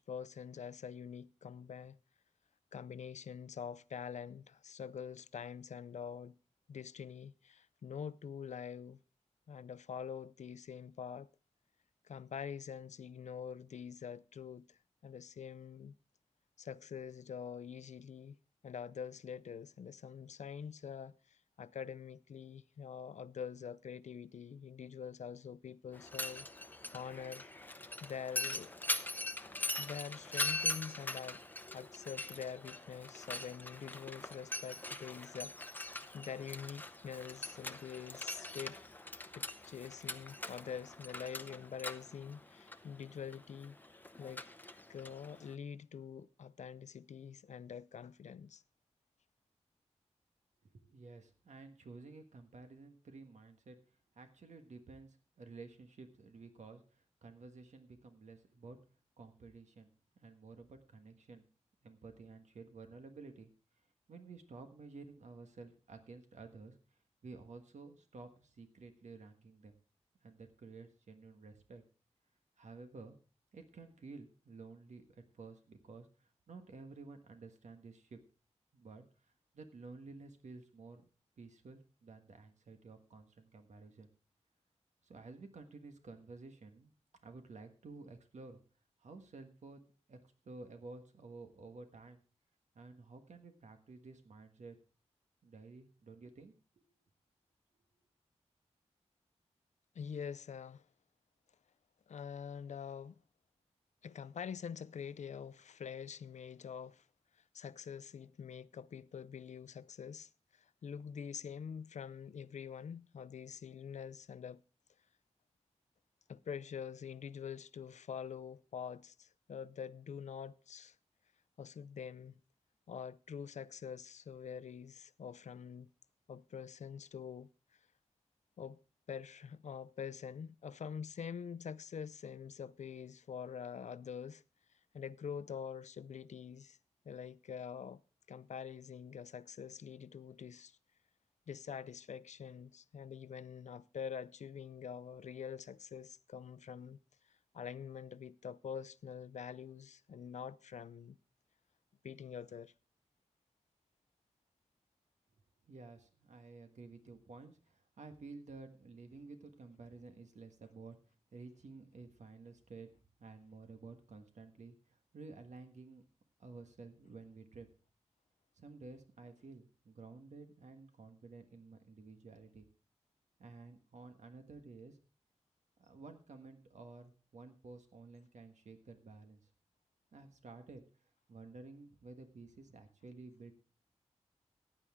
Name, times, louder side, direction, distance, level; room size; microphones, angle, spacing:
voice 1, 0.0-2.0 2.7-6.4 6.7-9.0 9.5-11.3 12.0-15.9 16.6-18.4 18.6-26.5 26.9-27.5 28.0-28.7 29.8-31.4 31.7-35.9 36.1-38.8 39.4-43.8 44.2-44.4 44.9-48.6 99.9-100.9 102.1-103.2 104.0-107.1 107.5-114.6 116.3-121.0 121.6-122.4 122.9-125.9 126.3-127.5 128.6-128.8 129.1-134.4 134.9-136.8 137.0-138.0 138.3-140.8 141.5-147.0 147.3-151.2 152.0-152.7, left 7 dB, 85° left, 0.5 m, -46 dB
Mechanisms, 25.9-45.5, left 2 dB, 15° left, 0.8 m, -42 dB
voice 2, 50.6-53.8 54.1-58.8 59.2-59.9 60.2-61.5 61.8-63.5 64.1-66.7 67.2-69.7 70.2-71.8 72.6-73.2 73.5-78.2 78.7-79.0 79.5-81.0 81.4-84.1 85.0-86.9 87.2-88.6 89.0-89.8 90.1-92.2 92.7-94.8 95.4-96.5 155.7-161.0 161.3-162.9 163.2-166.0 166.4-167.7 168.6-172.6 173.4-175.0 175.8-179.4 180.1-180.8 181.3-183.5, right 3 dB, 85° right, 1.5 m, -53 dB
15.5 x 9.6 x 3.6 m
wide cardioid pair, 90°, 12 cm